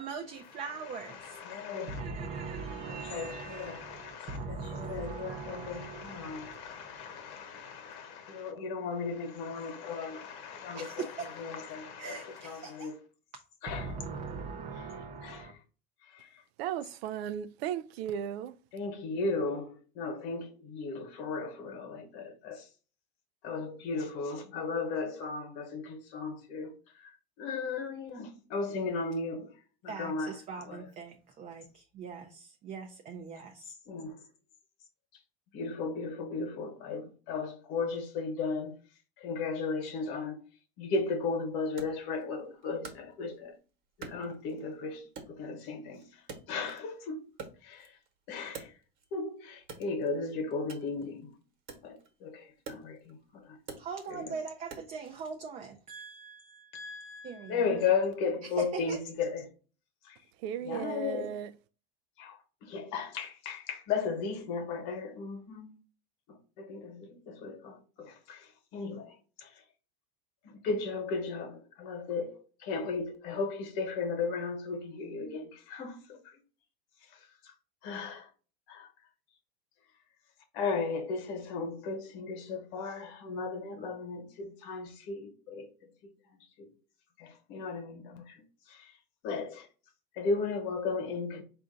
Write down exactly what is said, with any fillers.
Emoji flowers. You don't want me to make my own um, That was fun. Thank you. Thank you. No, thank you. For real, for real. Like that. That's that was beautiful. I love that song. That's a good song too. Uh, yeah. I was singing on mute. Facts is falling thick. Like yes, yes, and yes. Mm. Beautiful, beautiful, beautiful. Like that was gorgeously done. Congratulations on you get the golden buzzer. That's right. What what is that? Who is that? I don't think that we're looking at the same thing. Here you go. This is your golden ding ding. But, okay, it's not working. Hold on. Hold on, wait. I got the ding. Hold on. Here we there go. we go. We get both things together. Period. Yeah. yeah. That's a Z snap right there. Mm-hmm. I think that's it. That's what it's called. Okay. Anyway. Good job. Good job. I loved it. Can't wait. I hope you stay for another round so we can hear you again because that was so pretty. All right. This is some good singers so far. I'm loving it. Loving it. Two times T. Wait. The T times two. Okay. You know what I mean, though. But I do want to welcome in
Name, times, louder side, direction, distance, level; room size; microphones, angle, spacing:
voice 1, 0.0-1.4 1.9-7.1 10.7-11.3 12.0-12.9 13.7-15.5 29.9-33.7 53.8-56.8 57.2-57.6 58.6-59.0, right 5 dB, 25° right, 0.4 m, -41 dB
voice 2, 0.6-2.0 2.5-13.0 13.6-13.9 14.7-14.9 15.2-15.6 16.0-16.4 18.7-22.7 23.4-30.9 33.7-34.3 35.1-35.2 35.5-38.8 39.2-40.4 40.8-43.6 44.0-47.3 47.6-48.0 48.3-48.8 49.1-51.4 51.8-53.6 54.1-54.3 56.7-59.5 60.0-60.2 60.6-61.4 62.2-65.8 66.3-69.6 70.4-76.4 77.0-77.5 77.8-78.3 78.7-78.9 80.5-86.7 87.2-89.7 90.1-91.4, left 4 dB, 55° left, 1.1 m, -36 dB
voice 3, 16.6-18.5 60.4-61.5, right 9 dB, 85° right, 0.5 m, -35 dB
Wood, 41.8-43.6 44.0-44.8 45.2-47.0 47.3-49.2 49.6-55.1, right 5 dB, 45° right, 1.2 m, -48 dB
4.5 x 2.6 x 3.7 m
supercardioid pair, 155°, 29 cm